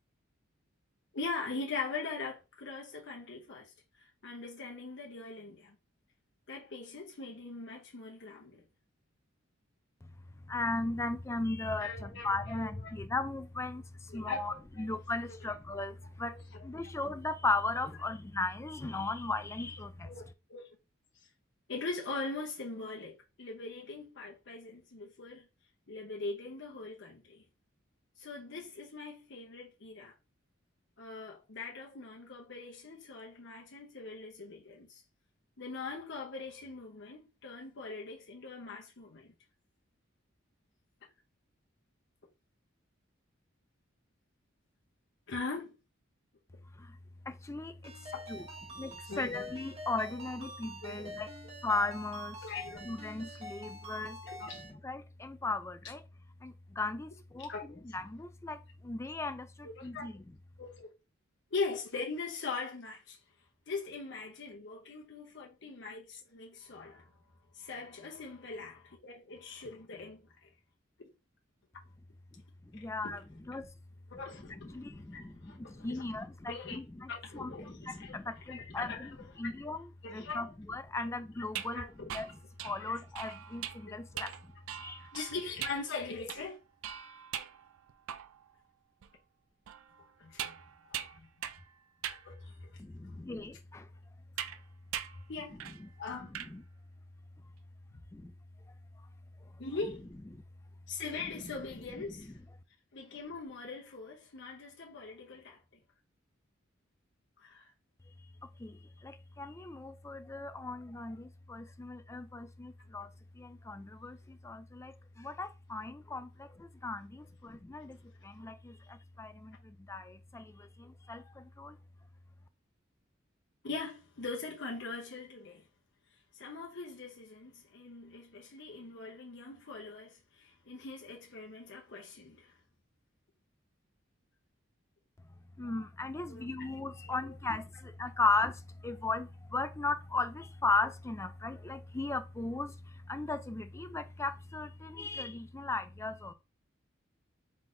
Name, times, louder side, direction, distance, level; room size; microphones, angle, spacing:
voice 1, 1.1-3.7 4.2-5.8 6.5-8.6 11.8-12.7 14.1-14.6 14.8-14.9 16.3-16.4 20.1-20.7 21.7-25.4 25.9-27.4 28.2-30.1 31.0-35.0 35.6-39.3 45.3-45.8 48.1-48.6 49.1-49.5 50.8-51.1 52.4-52.8 54.2-54.6 57.5-57.8 59.6-60.1 60.6-60.9 61.5-63.2 63.7-67.1 67.5-70.5 71.0-71.1 72.8-73.1 74.1-74.8 75.1-76.0 76.5-76.8 77.1-78.1 78.5-79.1 80.0-80.5 81.0-81.1 81.7-81.9 83.9-84.0 85.0-86.6 90.2-90.5 90.8-91.3 92.1-93.2 95.3-95.6 96.0-96.3 99.6-100.0 100.9-102.3 102.9-105.6 107.4-107.6 123.6-125.6 126.3-132.5 136.3-136.4 137.1-137.2, left 4 dB, 60° left, 0.8 m, -41 dB
voice 2, 10.0-20.1 46.7-47.0 47.3-51.3 51.6-54.2 54.5-56.0 56.4-60.2 72.3-73.7 74.4-84.5 84.8-85.1 92.8-93.9 95.7-95.9 96.2-96.6 98.1-98.3 98.9-99.1 99.4-99.5 100.3-100.4 101.2-102.3 108.1-121.8 135.6-146.3, left 3 dB, 15° left, 0.3 m, -37 dB
Ringtone, 47.8-54.7, right 1 dB, 30° right, 1.0 m, -47 dB
sound 1, 81.4-88.5 89.0-89.1 89.7-91.7 92.0-92.3 93.0-93.1 94.4-94.6 94.9-95.2 95.6-95.8 96.1-96.5, right 10 dB, 85° right, 0.4 m, -42 dB
4.2 x 3.7 x 2.6 m
head